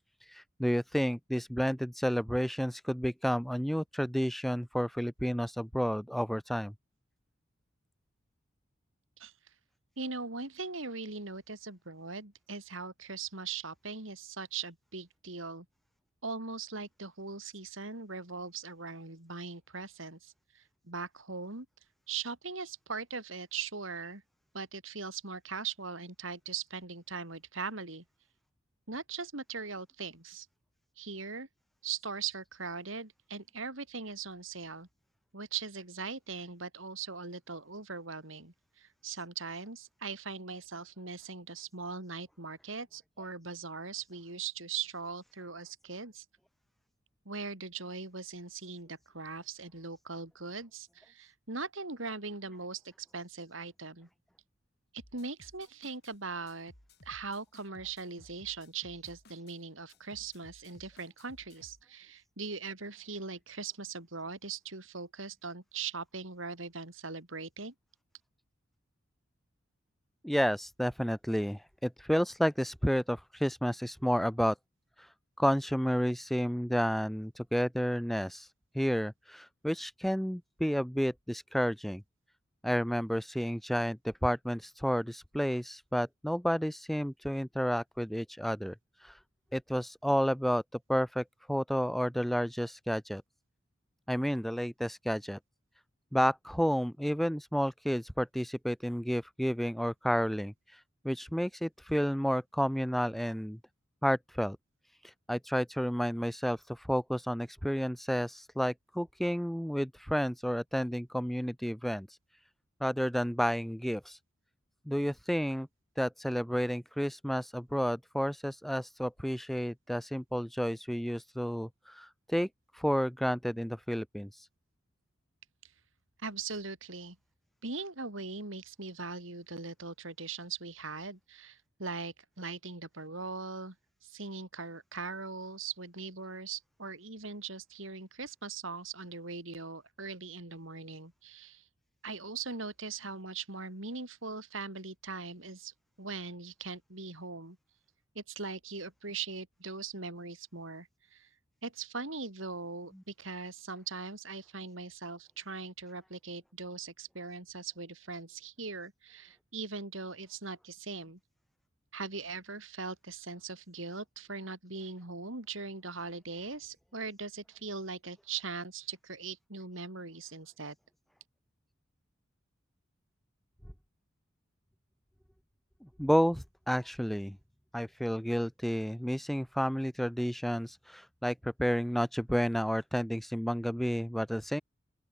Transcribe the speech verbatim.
Do you think these blended celebrations could become a new tradition for Filipinos abroad over time? You know, one thing I really notice abroad is how Christmas shopping is such a big deal, almost like the whole season revolves around buying presents. Back home, shopping is part of it, sure, but it feels more casual and tied to spending time with family, not just material things. Here, stores are crowded and everything is on sale, which is exciting but also a little overwhelming. Sometimes I find myself missing the small night markets or bazaars we used to stroll through as kids, where the joy was in seeing the crafts and local goods, not in grabbing the most expensive item. It makes me think about how commercialization changes the meaning of Christmas in different countries. Do you ever feel like Christmas abroad is too focused on shopping rather than celebrating? Yes, definitely. It feels like the spirit of Christmas is more about consumerism than togetherness here, which can be a bit discouraging. I remember seeing giant department store displays, but nobody seemed to interact with each other. It was all about the perfect photo or the largest gadget. I mean, the latest gadget. Back home, even small kids participate in gift giving or caroling, which makes it feel more communal and heartfelt. I try to remind myself to focus on experiences like cooking with friends or attending community events rather than buying gifts. Do you think that celebrating Christmas abroad forces us to appreciate the simple joys we used to take for granted in the Philippines? Absolutely. Being away makes me value the little traditions we had, like lighting the parole, singing car- carols with neighbors, or even just hearing Christmas songs on the radio early in the morning. I also notice how much more meaningful family time is when you can't be home. It's like you appreciate those memories more. It's funny though, because sometimes I find myself trying to replicate those experiences with friends here, even though it's not the same. Have you ever felt a sense of guilt for not being home during the holidays, or does it feel like a chance to create new memories instead? Both, actually. I feel guilty missing family traditions like preparing Noche Buena or attending Simbang Gabi, but at the same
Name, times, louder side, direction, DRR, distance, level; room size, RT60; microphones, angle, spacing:
voice 1, 0.2-6.7 70.2-74.6 75.0-82.0 82.6-88.7 89.0-89.2 89.5-90.6 90.9-93.2 94.1-95.4 96.1-103.6 104.0-104.6 105.0-112.2 112.8-114.2 114.9-115.7 116.0-122.5 122.7-124.5 175.8-177.4 177.7-184.6, equal, ahead, 0.5 m, -31 dB
voice 2, 10.0-15.7 16.2-21.7 22.1-24.2 24.5-28.0 28.9-30.5 31.0-31.5 31.8-34.9 35.3-46.2 47.3-54.1 54.9-56.7 57.0-67.7 126.2-127.2 127.6-133.8 134.0-141.6 142.0-147.6 148.1-151.3 151.6-161.2 161.9-170.8, right 4 dB, 80° right, 4.1 m, -40 dB
sound 1, 55.0-56.1 56.5-59.6 59.9-61.8, left 1 dB, 55° left, 6.9 m, -59 dB
open air
head